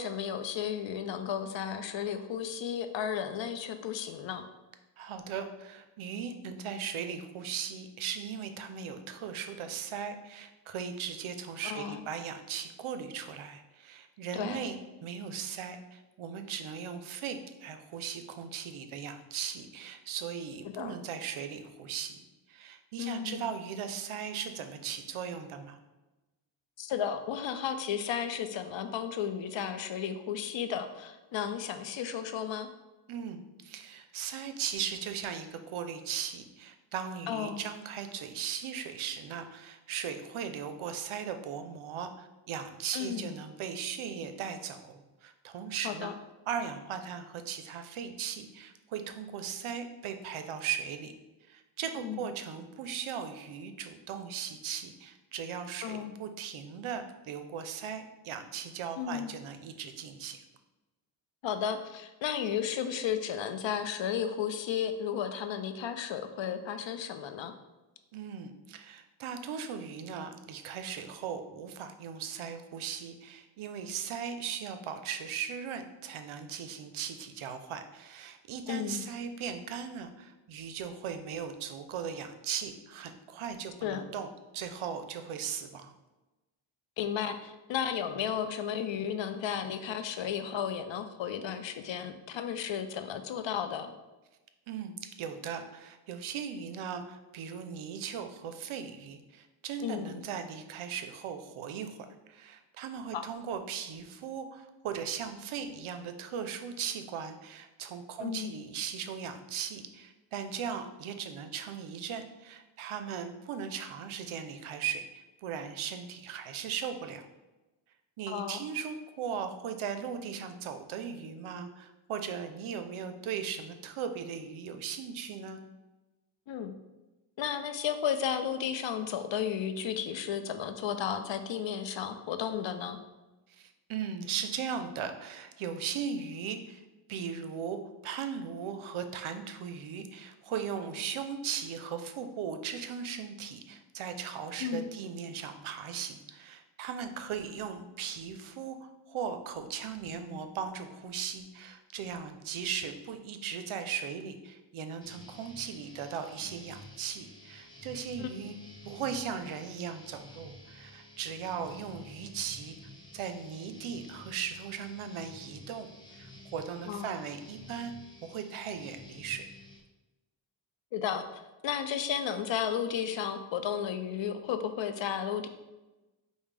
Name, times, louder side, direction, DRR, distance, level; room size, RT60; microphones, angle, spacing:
voice 1, 0.0-4.5 11.7-12.0 14.3-14.6 20.6-21.0 23.0-23.4 26.8-32.7 37.3-37.6 42.9-43.3 45.8-46.1 52.0-52.2 55.8-56.1 59.0-59.3 61.4-67.5 78.7-79.0 83.8-84.1 87.0-93.9 99.8-100.2 103.1-103.2 108.2-108.5 118.3-118.6 126.5-126.7 127.4-133.0 144.6-144.9 158.2-158.3 166.9-167.1 170.9-175.5, left 8 dB, 65° left, 8 dB, 0.5 m, -33 dB
voice 2, 5.0-22.2 22.5-25.8 33.1-46.1 46.5-51.1 51.5-60.4 68.1-84.3 84.5-85.9 94.7-117.3 118.2-125.6 133.5-136.8 137.1-158.6 158.9-162.8 163.1-165.9 166.1-167.9 168.3-169.5, right 7 dB, 80° right, 8 dB, 0.5 m, -38 dB
sound 1, 155.0-169.8, left 1 dB, 10° left, 0.6 m, -52 dB
5.0 x 2.1 x 3.2 m, 1.1 s
cardioid pair, 65°, 49 cm